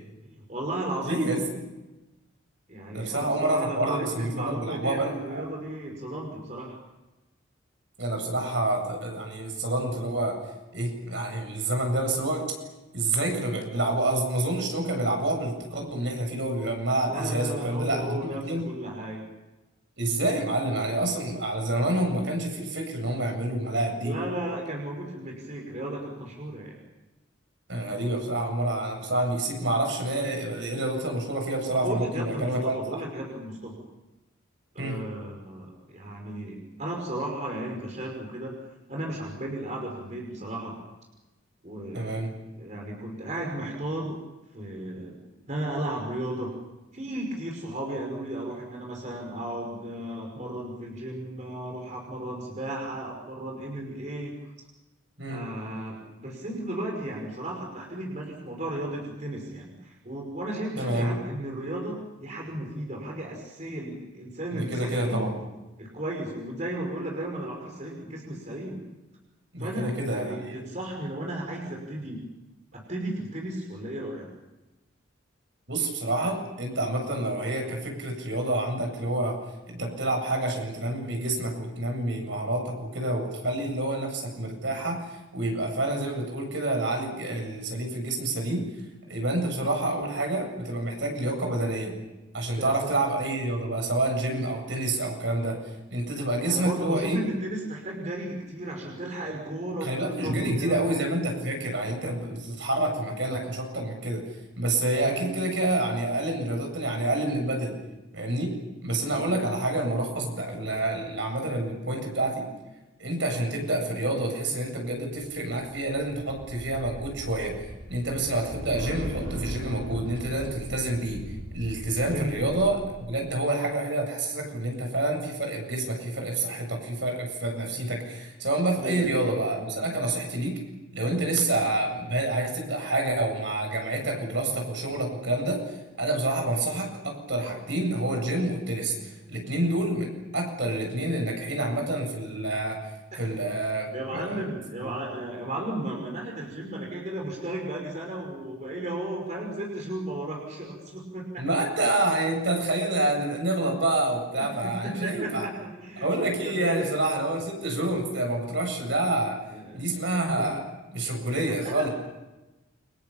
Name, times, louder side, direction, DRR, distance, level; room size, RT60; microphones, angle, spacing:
voice 1, 0.5-1.2 2.7-6.8 17.1-19.2 24.0-26.8 31.7-33.8 34.7-38.6 38.9-40.8 41.6-42.2 42.6-44.2 44.5-45.2 45.5-46.5 46.9-54.5 55.3-65.2 65.8-68.8 69.6-72.2 72.7-74.3 92.5-92.9 96.4-100.9 105.0-105.4 109.1-109.4 122.1-122.3 128.8-129.1 129.6-129.9 143.1-143.2 143.9-151.4 154.4-156.9 157.7-157.9 159.5-159.9 160.4-160.5 161.0-161.9, right 1 dB, 35° right, 0 dB, 5.6 m, -35 dB
voice 2, 1.0-1.4 2.9-5.5 8.0-10.4 10.7-12.5 12.9-18.6 20.0-24.1 27.7-33.0 34.8-35.0 41.9-42.3 55.2-55.4 60.8-61.2 64.5-65.4 69.5-70.6 75.7-79.4 79.7-85.0 85.3-88.7 89.1-91.9 92.3-97.2 99.8-104.3 104.6-107.8 108.1-108.6 108.8-112.5 113.0-117.6 117.9-121.2 121.5-130.6 130.9-135.6 136.0-142.9 143.2-144.5 144.8-144.9 151.4-155.5 156.0-159.4 159.7-160.6 160.9-161.9, right 2 dB, 65° right, 3 dB, 8.0 m, -28 dB
sound 1, 115.3-123.4, equal, 80° right, 7.6 m, -38 dB
29.5 x 26.5 x 7.2 m, 1.0 s
head